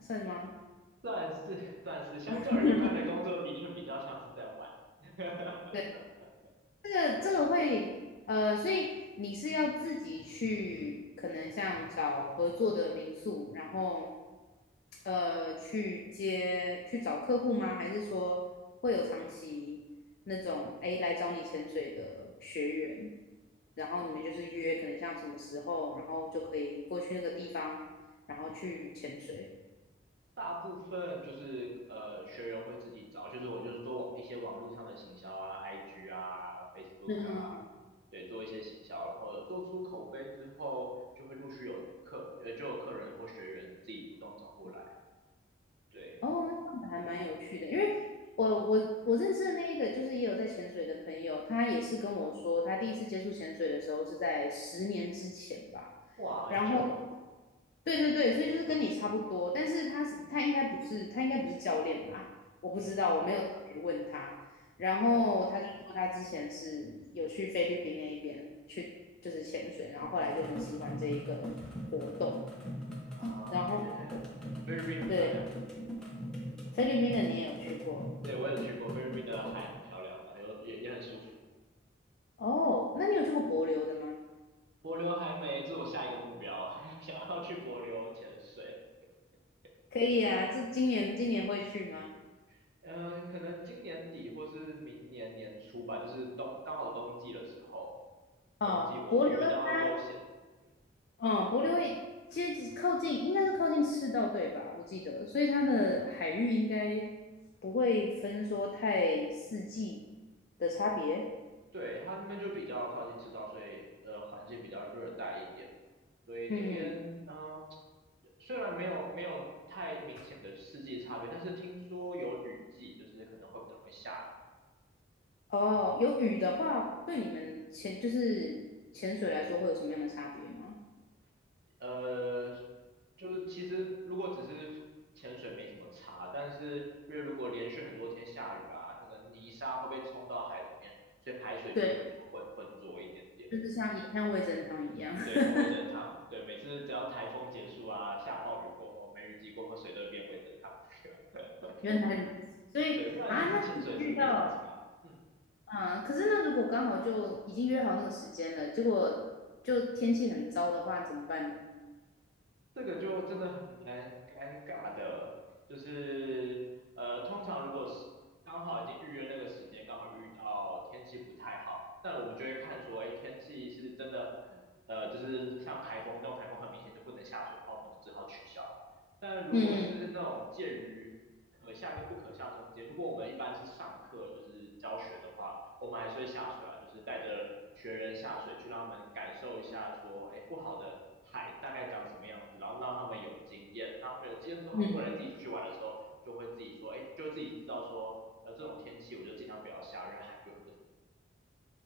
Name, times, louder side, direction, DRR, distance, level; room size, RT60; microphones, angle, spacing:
voice 1, 0.1-0.5 2.3-2.9 5.7-5.8 6.8-7.9 8.3-14.1 15.0-18.4 18.8-19.8 20.3-23.1 23.8-27.8 28.3-29.5 37.1-37.6 46.2-48.0 48.4-55.9 56.5-56.8 57.9-62.3 62.6-64.3 64.8-68.9 69.2-72.4 73.5-73.8 75.1-75.3 76.7-78.1 82.4-84.2 89.9-92.1 98.6-99.9 101.2-102.0 102.3-107.1 107.6-110.0 110.6-111.3 116.5-116.9 125.5-128.6 128.9-130.8 141.8-141.9 143.5-145.7 151.8-152.2 152.7-153.0 153.3-154.5 155.7-159.2 159.6-161.7 179.5-179.9 194.7-195.1, left 3 dB, 55° left, 1 dB, 0.3 m, -32 dB
voice 2, 1.0-4.7 5.0-6.3 7.2-7.5 30.4-37.6 38.1-44.9 45.9-46.2 56.2-56.9 60.1-60.2 62.7-63.0 65.0-65.2 73.2-74.2 74.7-75.4 78.3-81.3 84.8-88.8 92.8-97.9 98.7-100.2 100.6-100.7 111.7-115.7 116.3-117.6 118.4-124.3 131.8-132.6 133.2-134.8 135.2-140.9 141.3-141.9 142.3-143.5 145.3-152.0 153.0-154.5 155.0-155.2 162.8-165.3 165.7-166.6 167.0-168.1 168.5-174.6 174.9-178.7 179.2-181.1 181.6-187.5 187.8-191.0 191.2-198.2 198.4-200.8, right 1 dB, 65° right, -1 dB, 0.8 m, -41 dB
sound 1, 70.0-79.7, equal, 5° left, 0.5 m, -41 dB
4.5 x 2.8 x 3.8 m, 1.2 s
head